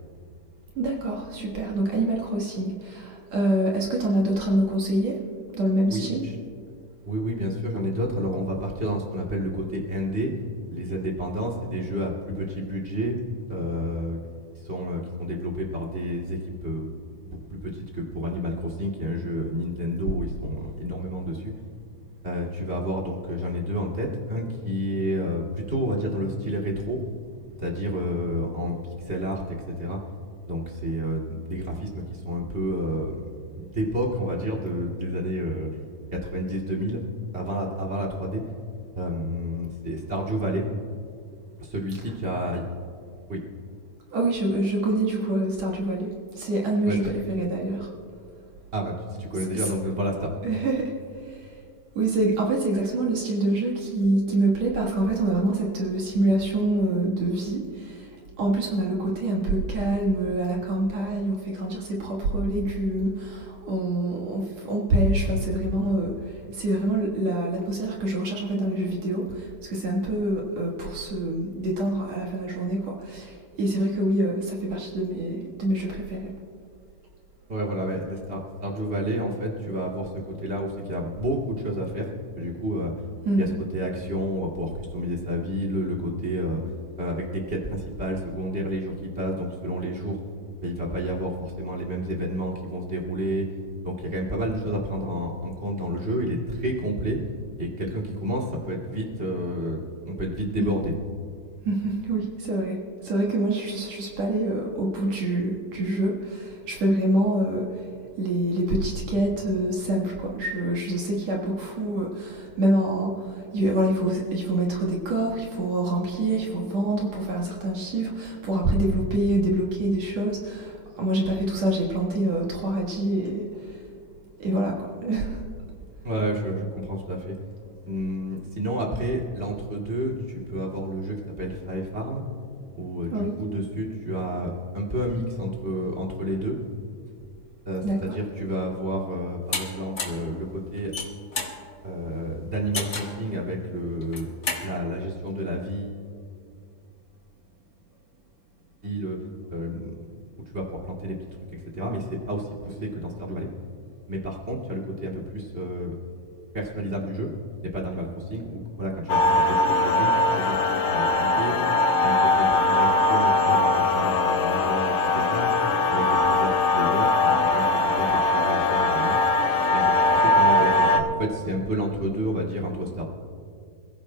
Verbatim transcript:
D'accord, super, donc Animal Crossing. Heu, est-ce que tu en as d'autres à me conseiller dans le même Oui, style? j oui, oui, bien sûr, j'en ai d'autres. Alors, on va partir dans ce qu'on appelle le côté indé. Les indépendants, c'est des jeux à plus petit budget, heu, qui sont, heu, qui sont développés par des équipes, heu, beaucoup plus petites que pour Animal Crossing, qui est un jeu Nintendo où ils sont énormément dessus. Heu, tu vas avoir donc, heu, j'en ai deux en tête. Un qui est, heu, plutôt, on va dire, dans le style rétro, c'est-à-dire, heu, en pixel art et cetera. Donc c'est, heu, des graphismes qui sont un peu, heu, d'époque, on va dire, de des années, heu, quatre-vingt-dix-deux mille, avant la avant la trois D. Hem, c'est Stardew Valley. Celui-ci qui a oui, Ah oui, je je connais du coup, heu, Stardew Valley. C'est un de mes ouais, jeux c'est préférés d'ailleurs. ah bah, si tu connais C déjà, donc, heu, voilà, Star Oui, c'est en fait, c'est exactement le style de jeu qui qui me plaît parce qu'en fait, on a vraiment cette, heu, simulation, heu, de vie. En plus, on a le côté un peu calme, heu, à la campagne, on fait grandir ses propres légumes, on on f on pêche, enfin, c'est vraiment, heu, c'est vraiment la l'atmosphère que je recherche, en fait, dans les jeux vidéo. Parce que c'est un peu, heu, pour se détendre à la fin de la journée, quoi. Et c'est vrai que oui, heu, ça fait partie de mes de mes jeux préférés. Ouais, voilà, ouais, c'est Star Stardew Valley, en fait, tu vas avoir ce côté-là où c'est qu'il y a beaucoup de choses à faire. Du coup, heu, il y a ce Mmh. côté action, on va pouvoir customiser sa ville, le côté, heu, heu, avec des quêtes principales, secondaires, les jours qui passent, donc selon les jours, beh, il va pas y avoir forcément les mêmes événements qui vont se dérouler. Donc il y a quand même pas mal de choses à prendre en en compte dans le jeu. Il est très complet et quelqu'un qui commence, ça peut être vite, heu, on peut être vite débordé. Oui, c'est vrai. C'est vrai que moi, je suis je suis pas allée, heu, au bout du du jeu. Je fais vraiment, heu, les les petites quêtes, heu, simples, quoi. Je je sais qu'il y a beaucoup, heu, même en il voilà, il faut il faut mettre des coffres, il faut remplir, il faut vendre pour faire un certain chiffre, pour après développer, débloquer des choses. Moi, j'ai pas fait tout ça, j'ai planté, heu, trois radis et et voilà, quoi. Ouais, je je comprends tout à fait. Mmh, sinon après, l'entre-deux, tu peux avoir le jeu qui s'appelle Five Farm, où, heu, du Oui, coup dessus tu as un peu un mix entre, entre les deux. Heu, d'accord. c'est-à-dire que tu vas avoir, heu, par exemple, heu, le côté, heu, d'Animal Crossing avec le la la gestion de la vie, le, hem, où tu vas pouvoir planter des petits trucs et cetera, mais c'est pas aussi poussé que dans Stardew Valley. Mais par contre, tu as le côté un peu plus, heu, personnalisable du jeu, qui n'est pas d'Animal Crossing, où voilà, quand tu vas planter tes propres légumes, tu peux choisir ce que tu vas planter. Tu as un côté un peu plus action aussi avec des chevals pour grandir, et cetera, avec des paysages qui se développent, donc tu as un côté un peu plus action également, qui est un peu plus poussé que Animal Crossing. En fait, c'est un peu l'entre-deux, on va dire, entre Star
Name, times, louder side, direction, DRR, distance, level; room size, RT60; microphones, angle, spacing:
voice 1, 0.8-5.2 5.5-6.3 44.1-47.0 47.3-47.9 49.5-49.7 50.4-50.9 51.2-51.6 52.0-76.3 83.2-83.6 100.6-100.7 101.6-102.8 103.0-107.8 108.2-123.8 124.4-125.4 133.1-133.4 137.8-138.1, right 1 dB, 60° right, -2 dB, 2.5 m, -26 dB
voice 2, 5.9-6.4 7.1-10.3 10.7-13.2 13.5-14.2 14.6-16.9 17.2-21.5 22.2-27.0 27.6-28.8 29.0-30.0 30.5-33.2 33.6-35.7 36.1-37.0 37.3-38.5 39.0-40.7 41.6-42.7 43.3-43.4 46.8-47.1 48.7-50.3 77.5-82.1 82.4-82.9 83.4-86.6 87.0-90.2 90.6-93.5 93.8-97.2 97.6-100.9 126.0-127.4 127.9-132.2 132.8-136.6 137.7-140.9 141.8-144.3 144.6-146.0 148.8-149.2 149.5-149.9 150.5-151.2 151.5-153.5 154.1-156.0 156.5-157.3 157.6-161.6 162.0-165.5 165.9-169.2 169.7-173.0, equal, 25° right, -1 dB, 2.0 m, -30 dB
sound 1, 139.5-139.6 140.0-140.2 140.8-141.6 142.7-143.2 144.0-144.6, left 3 dB, 50° left, 0.8 m, -30 dB
sound 2, 159.1-171.0, left 2 dB, 70° left, 2.0 m, -21 dB
27.0 x 15.5 x 2.2 m, 2.3 s
omnidirectional pair, 3.7 m